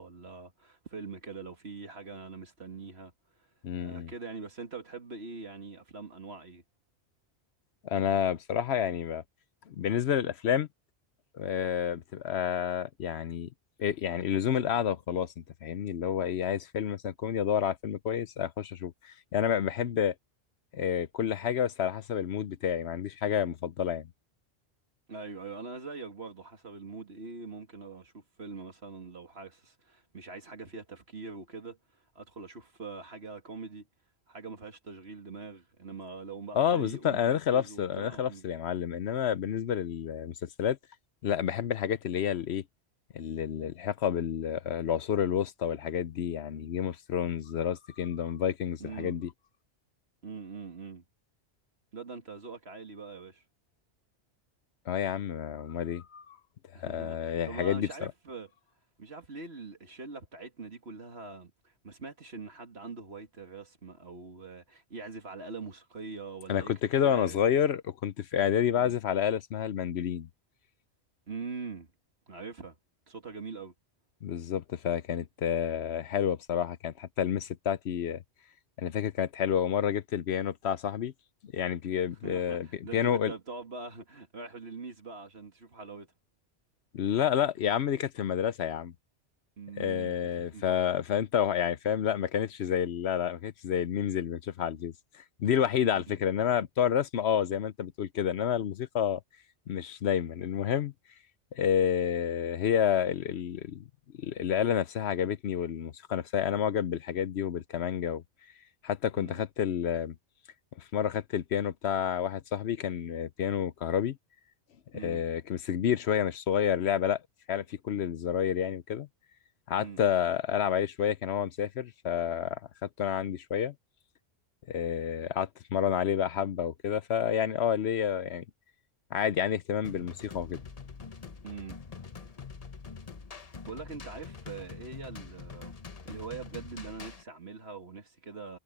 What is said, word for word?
والّا فيلم كده لو في حاجة أنا مستنيها، آآ إمم. كده يعني، بس أنت بتحب إيه يعني أفلام أنواع إيه؟ أنا بصراحة يعني ب بالنسبة للأفلام آآ بتبقى يعني آآ يعني لزوم القعدة وخلاص أنت فاهمني، اللي هو إيه، عايز فيلم مثلًا كوميدي أدوّر على فيلم كويس أخش أشوفه. يعني أنا ب باحب آآ كل حاجة بس على حسب الmood بتاعي، ما عنديش حاجة مفضلة يعني. أيوه، أيوه، أنا زيّك برضه حسب الmood إيه، ممكن أشوف فيلم مثلًا لو حاسس مش عايز حاجة فيها تفكير وكده، أدخل أشوف حاجة كوميدي، حاجة ما فيهاش تشغيل دماغ، إنما لو بقى آه فايق بالضبط، أنا داخل ومركّز أفصل، أنا داخل وبتاع. أفصل يا معلم. إنما بالنسبة للمسلسلات لأ، باحب الحاجات اللي هي الإيه، ال ال الحقبة بال العصور الوسطى والحاجات دي، يعني Game of Thrones، Last Kingdom، Vikings، الحاجات إمم، دي. إمم، إمم، إمم. لا ده أنت ذوقك عالي بقى يا باشا. آه يا عم، أومال إيه، ده طب الحاجات أنا دي مش عارف بصراحة. مش عارف ليه ال- الشلة بتاعتنا دي كلها ما سمعتش إن حد عنده هواية الرسم أو يعزف على آلة موسيقية أنا ولا كنت يكتب كده وأنا شعر. صغير، وكنت في إعدادي مم. بعزف على آلة اسمها المندولين. امم عارفها، صوتها جميل أوي. بالظبط، فكانت آه، حلوة بصراحة. كانت حتى المس بتاعتي آه، أنا فاكر كانت حلوة. ومرة جبت البيانو بتاع صاحبي، يعني بي بي بي- ده كده بيانو. أنت بتقعد بقى رايح للميس بقى عشان تشوف حلاوتها. لا لا يا عم، دي كانت في المدرسة يا عم. امم آه، ف... فانت يعني فاهم، لا ما كانتش زي ال- لا لا ما كانتش زي الميمز اللي بنشوفها على الفيس. دي الوحيدة على فكرة. انما بتوع الرسم اه زي ما انت بتقول كده، انما الموسيقى مش دايما. المهم آه، هي ال... ال... ال- الآلة نفسها عجبتني، والموسيقى نفسها انا معجب بالحاجات دي وبالكمانجا و... حتى كنت خدت ال... في مرة خدت البيانو بتاع واحد صاحبي، كان بيانو كهربي امم آه، بس كبير شوية مش صغير لعبة، لا فعلا فيه كل الزراير يعني وكده. قعدت امم ألعب عليه شوية، كان هو مسافر فأخدته أنا عندي شوية. آه، قعدت أتمرن عليه بقى حبة وكده، فيعني اه ليا يعني عادي يعني اهتمام بالموسيقى وكده. امم بقول لك، أنت عارف إيه هي ال- الهواية بجد اللي أنا نفسي أعملها ونفسي كده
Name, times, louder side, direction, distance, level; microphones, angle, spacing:
voice 1, 0.0-3.1 3.8-6.6 25.1-31.8 32.1-33.9 34.3-38.5 48.8-49.2 50.2-51.0 51.9-53.4 56.7-58.5 59.0-67.7 68.7-69.0 71.3-71.9 72.3-72.8 73.1-73.7 82.2-86.1 89.6-90.6 95.9-96.2 109.2-109.4 114.9-115.2 119.8-120.0 131.4-131.8 133.6-135.7 136.0-138.6, right 4 dB, 60° right, 2.5 m, -43 dB
voice 2, 3.6-4.1 7.8-9.2 9.7-10.7 11.3-13.5 13.8-20.1 20.7-24.1 36.5-40.8 41.2-42.6 43.1-49.3 54.9-56.4 56.8-58.1 66.5-70.3 74.2-78.2 78.8-81.1 81.4-83.3 86.9-88.9 89.8-99.2 99.7-100.9 101.5-103.8 104.2-108.2 108.8-110.1 110.9-114.2 115.0-117.2 117.5-119.1 119.7-122.6 123.0-123.7 124.7-128.4 129.1-130.6, left 9 dB, 70° left, 0.9 m, -29 dB
sound 1, 129.8-137.2, left 5 dB, 35° left, 1.0 m, -45 dB
omnidirectional pair, 1.2 m